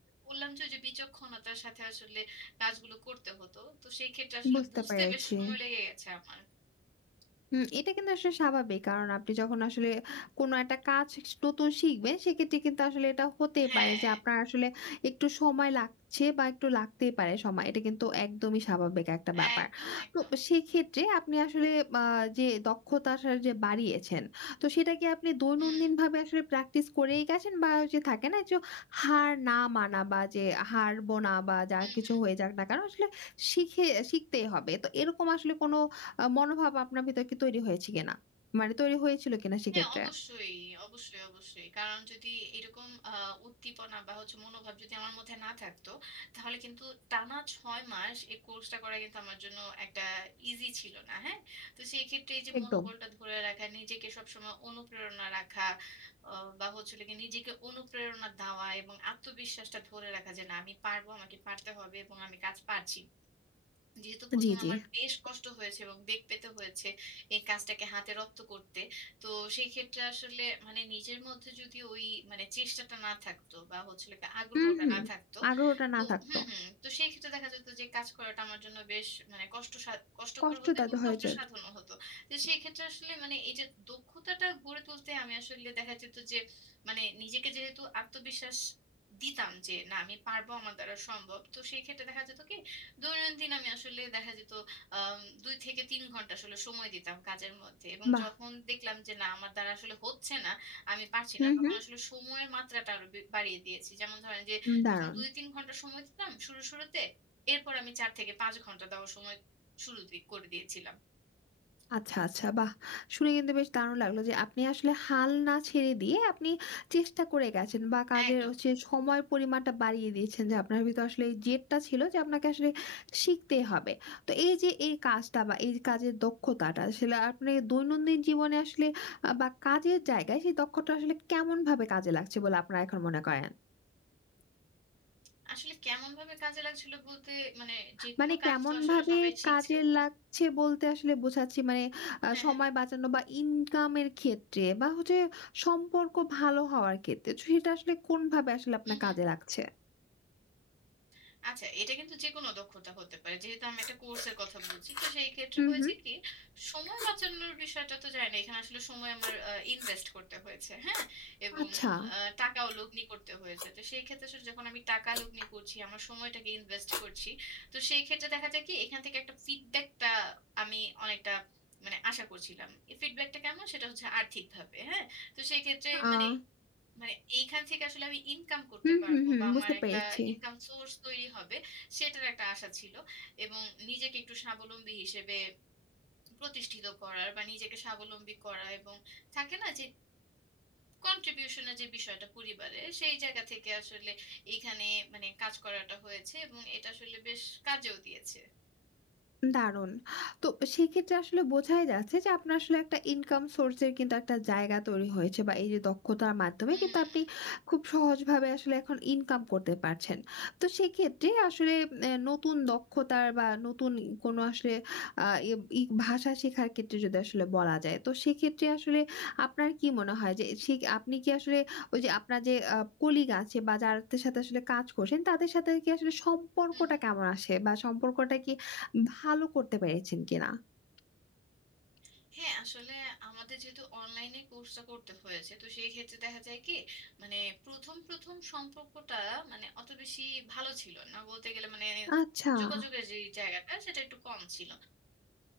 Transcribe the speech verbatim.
বললাম যে, ওই যে বিচক্ষণতার সাথে আসলে কাজগুলো করতে হতো। তো সেই ক্ষেত্রে আসলে বুঝতে বুঝতে বেশ পেরেছি। সময় লেগে গেছে আমার। হুম, এটা কিন্তু আসলে স্বাভাবিক। কারণ আপনি যখন আসলে কোনো একটা কাজ স নতুন শিখবেন, সেক্ষেত্রে কিন্তু আসলে এটা হতেই পারে যে হ্যাঁ, আপনার আসলে একটু সময় লাগছে বা একটু লাগতেই পারে সময়। এটা কিন্তু একদমই স্বাভাবিক একটা ব্যাপার। একদম, তো একদম। সেক্ষেত্রে আপনি আসলে আ যে দক্ষতা আসলে যে বাড়িয়েছেন, তো সেটা কি আপনি হুম। দৈনন্দিনভাবে আসলে প্র্যাকটিস করেই গেছেন? বা ওই যে থাকে না যে হার না মানা বা যে হারবো না বা যা হুম, কিছু হুম। হয়ে যাক না কেন আসলে শিখে শিখতেই হবে। তো এরকম আসলে কোনো আ মনোভাব আপনার ভিতর কি তৈরি হয়েছে কিনা? মানে তৈরি হয়েছিল কিনা হ্যাঁ, সেক্ষেত্রে? অবশ্যই, অবশ্যই, অবশ্যই। কারণ যদি এরকম আ উদ্দীপনা বা হচ্ছে মনোভাব যদি আমার মধ্যে না থাকতো, তাহলে কিন্তু টানা ছয় মাস এই কোর্সটা করা কিন্তু আমার জন্য একটা ইজি ছিল না। হ্যাঁ? তো সেই ক্ষেত্রে এই যে একদম। মনোবলটা ধরে রাখা, নিজেকে সবসময় অনুপ্রেরণা রাখা অ বা হচ্ছে হলো গিয়ে নিজেকে অনুপ্রেরণা দেওয়া এবং আত্মবিশ্বাসটা ধরে রাখা যে, "না, আমি পারবো, আমাকে পারতে হবে এবং আমি কাজ পারছি।" যেহেতু জি, প্রথম জি। আমার বেশ কষ্ট হয়েছে এবং বেগ পেতে হয়েছে এই কাজটাকে হাতে রপ্ত করতে। তো সেই ক্ষেত্রে আসলে মানে নিজের মধ্যে যদি ওই মানে চেষ্টাটা না থাকতো বা হচ্ছে হলো গিয়ে হুম, আগ্রহটা হুম। না থাকতো, আগ্রহটা না তো থাকতো। হুম, হুম। তো সেই ক্ষেত্রে দেখা যেত যে কাজ করাটা আমার জন্য বেশ মানে কষ্ট সা কষ্টকর হতো এবং কষ্টদায়ক হয়ে যেত। কষ্টসাধনও হতো। তো সেই ক্ষেত্রে আসলে মানে এই যে দক্ষতাটা গড়ে তুলতে আমি আসলে দেখা যেত যে মানে নিজেকে যেহেতু আত্মবিশ্বাস দিতাম যে, "না, আমি পারবো, আমার দ্বারা সম্ভব।" তো সেই ক্ষেত্রে দেখা যেত কি দৈনন্দিন আমি আসলে দেখা যেত আম দুই থেকে তিন ঘন্টা আসলে সময় দিতাম কাজের মধ্যে। এবং বাহ! যখন দেখলাম যে না আমার দ্বারা আসলে হচ্ছে না, আমি পারছি না, হুম, তখন হুম। আসলে সময়ের মাত্রাটা আরো বে বাড়িয়ে দিয়েছি। যেমন ধরেন যে উম প্রথম দারুণ। দুই তিন ঘন্টা সময় দিতাম শুরু, শুরুতে। এরপর আমি চার থেকে পাঁচ ঘন্টা দেওয়ার সময় শুরু দি করে দিয়েছিলাম। আচ্ছা, আচ্ছা। বাহ! শুনে কিন্তু বেশ দারুণ লাগলো যে আপনি আসলে হাল না ছেড়ে দিয়ে আপনি চেষ্টা করে গেছেন বা কাজের একদম। হচ্ছে সময় পরিমাণটা বাড়িয়ে দিয়েছেন যে আপনার ভিতরে আসলে এই জেদটা ছিল যে আপনাকে আসলে শিখতেই হবে। তো এই যে এই কাজটা বা এই কাজের দক্ষতাটা আসলে আপনি দৈনন্দিন জীবনে আসলে আ বা কাজের জায়গায় সেই দক্ষতা আসলে কেমনভাবে কাজে লাগছে বলে আপনারা এখন মনে করেন? আসলে কেমনভাবে কাজে লাগছিল বলতে মানে যেকোনো মানে কাজ তো আসলে কেমনভাবে সবাই শিখছে। কাজে লাগছে বলতে আসলে বোঝাচ্ছি মানে আ হ্যাঁ, হ্যাঁ। সময় বাঁচানো বা ইনকামের ক্ষেত্রে বা হচ্ছে সম্পর্ক ভালো হওয়ার ক্ষেত্রে তো সেটা আসলে কোনভাবে আসলে হু, আপনার হু। কাজে লাগছে? আচ্ছা, এটা কিন্তু যেকোনো দক্ষতা হতে পারে। যেহেতু আমি একটা কোর্সের কথা বলছি। তো সেই ক্ষেত্রে হুম, হুম। হয়েছে কি, সময় বাঁচানোর বিষয়টা তো যায় না। এখানে আসলে সময় আমার আ ইনভেস্ট করতে হয়েছে। হ্যাঁ? এবং আচ্ছা। আ টাকাও লগ্নি করতে হয়েছে। তো সেই ক্ষেত্রে আসলে যখন আমি টাকা লগ্নি করছি, আমার সময়টাকে ইনভেস্ট করছি। তো সেই ক্ষেত্রে দেখা যায় কি, এখান থেকে একটা ফিডব্যাকটা আমি অনেকটা মানে আশা করছিলাম। এই ফিডব্যাকটা কেমন? সেটা হচ্ছে আর্থিকভাবে। হ্যাঁ? তো সেই ক্ষেত্রে আ মানে মানে এইখান থেকে আসলে আমি ইনকাম করতে হুম, হুম, পারবো হুম। বা আমার বুঝতে একটা পেরেছি। ইনকাম সোর্স তৈরি হবে, সেটার একটা আশা ছিল। এবং নিজেকে একটু স্বাবলম্বী হিসেবে প্রতিষ্ঠিত করার বা নিজেকে স্বাবলম্বী করা এবং থাকে না যে কন্ট্রিবিউশন এর যে বিষয়টা পরিবারে, সেই জায়গা থেকে আসলে এইখানে মানে কাজ করাটা হয়েছে এবং এটা আসলে বেশ কাজেও দিয়েছে। দারুণ। তো সেক্ষেত্রে আসলে বোঝাই যাচ্ছে যে আপনার আসলে একটা ইনকাম সোর্স এর কিন্তু একটা জায়গা তৈরি হয়েছে বা এই যে দক্ষতার মাধ্যমে কিন্তু হুম, আপনি খুব সহজভাবে আসলে এখন ইনকাম করতে পারছেন। তো সেক্ষেত্রে আসলে অ্যা নতুন দক্ষতার বা নতুন কোনো আসলে আ ই ই ভাষা শেখার ক্ষেত্রে যদি আসলে বলা যায়, তো সেক্ষেত্রে আসলে আপনার কি মনে হয় যে সে আপনি কি আসলে ওই যে আপনার যে আ কলিগ আছে বা যাদের সাথে আসলে কাজ করছেন তাদের সাথে কি আসলে হুম, সম্পর্কটা হুম। কেমন আসে? বা সম্পর্কটা কি ভালো করতে পেরেছেন কিনা? হ্যাঁ, আসলে আমাদের যেহেতু অনলাইনে কোর্সটা করতে হয়েছে, তো সেই ক্ষেত্রে দেখা যায় কি মানে প্রথম, প্রথম সম্পর্কটা মানে অত বেশি ভালো ছিল না। বলতে গেলে মানে আচ্ছা। যোগাযোগের যে জায়গাটা সেটা একটু কম ছিল।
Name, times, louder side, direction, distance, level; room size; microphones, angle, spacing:
voice 1, 0.3-6.5 13.6-14.2 19.3-20.3 25.6-25.9 31.8-32.2 39.7-63.1 64.0-84.0 84.2-88.7 89.1-107.1 107.5-109.4 109.8-111.0 118.1-118.5 135.5-139.8 142.3-142.6 148.9-149.2 151.1-171.4 171.8-176.3 177.0-185.5 186.4-189.9 191.0-198.4 206.7-207.2 226.7-226.9 232.0-242.1 242.6-244.8, right 2 dB, 40° right, 1.8 m, -40 dB
voice 2, 4.4-5.6 7.5-38.2 38.5-40.1 52.5-52.9 64.3-64.8 74.5-75.1 75.4-76.4 80.4-81.4 98.0-98.3 101.4-101.8 104.7-105.2 111.9-133.5 138.2-149.7 155.6-155.9 161.5-162.1 176.0-176.4 178.8-180.4 199.4-230.6 242.1-242.8, left 6 dB, 70° left, 0.3 m, -31 dB
sound 1, 153.8-155.3 155.6-155.9 156.3-156.6 156.8-158.0 158.7-161.2 161.6-161.9 162.4-164.0 164.7-164.8 165.1-165.5 166.0-166.4 166.8-167.8, left 5 dB, 20° left, 0.6 m, -43 dB
5.2 x 2.0 x 3.5 m
head